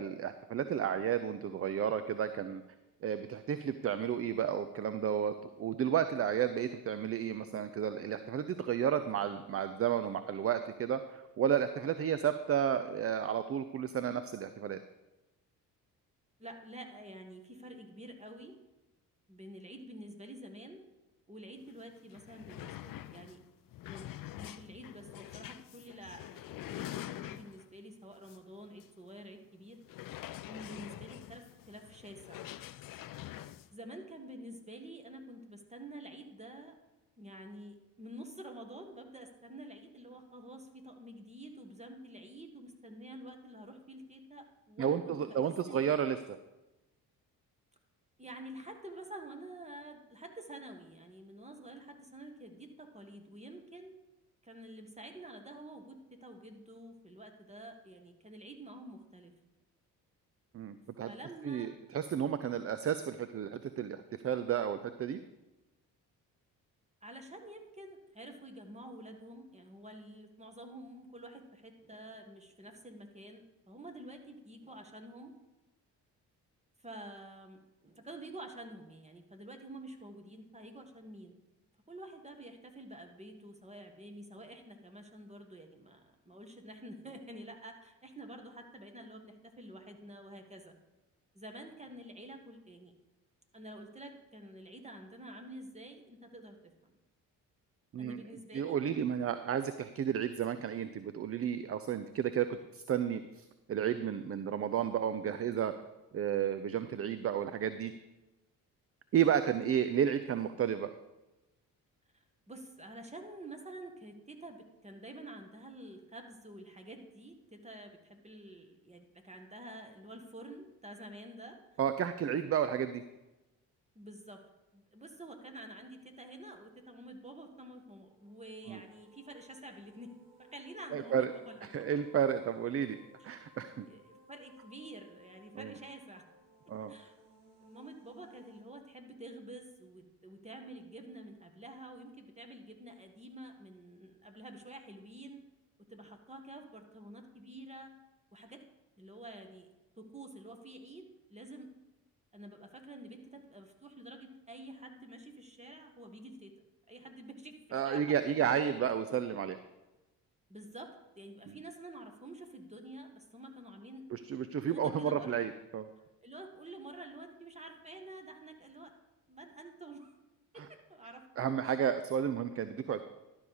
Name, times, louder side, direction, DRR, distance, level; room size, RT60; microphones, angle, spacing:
voice 1, 0.0-2.6 3.0-14.8 44.8-46.2 60.5-61.1 61.4-65.2 97.9-98.2 98.5-105.7 106.1-107.9 109.1-110.9 121.8-123.0 128.7-128.8 130.9-131.3 131.6-133.0 133.2-133.9 135.6-135.7 136.7-136.9 157.7-159.6 161.5-161.6 164.1-165.9 171.4-173.0, right 9 dB, 30° right, 12 dB, 0.5 m, -32 dB
voice 2, 16.4-18.6 19.3-20.8 21.3-23.4 23.8-24.1 24.4-29.8 30.5-32.5 33.7-36.7 37.2-45.9 48.2-53.9 54.4-59.3 60.8-61.7 67.0-75.3 76.8-81.3 81.9-90.7 91.3-92.9 93.5-97.0 98.0-98.8 112.1-121.6 123.9-131.9 133.2-133.4 133.8-136.3 136.9-137.1 137.6-145.4 145.9-147.9 148.3-148.7 149.0-151.7 152.3-158.9 160.5-164.1 164.7-165.5 166.0-168.9 169.3-170.1 170.5-171.7, right 1 dB, 15° right, 5 dB, 1.7 m, -49 dB
sound 1, 21.7-21.8 22.1-27.8 28.3-28.4 28.8-28.9 29.8-33.7, left 13 dB, 45° left, 0.5 m, -45 dB
sound 2, 128.0-138.6, right 1 dB, 90° right, 1.4 m, -61 dB
11.5 x 5.5 x 4.9 m, 1.0 s
hypercardioid pair, 45°, 48 cm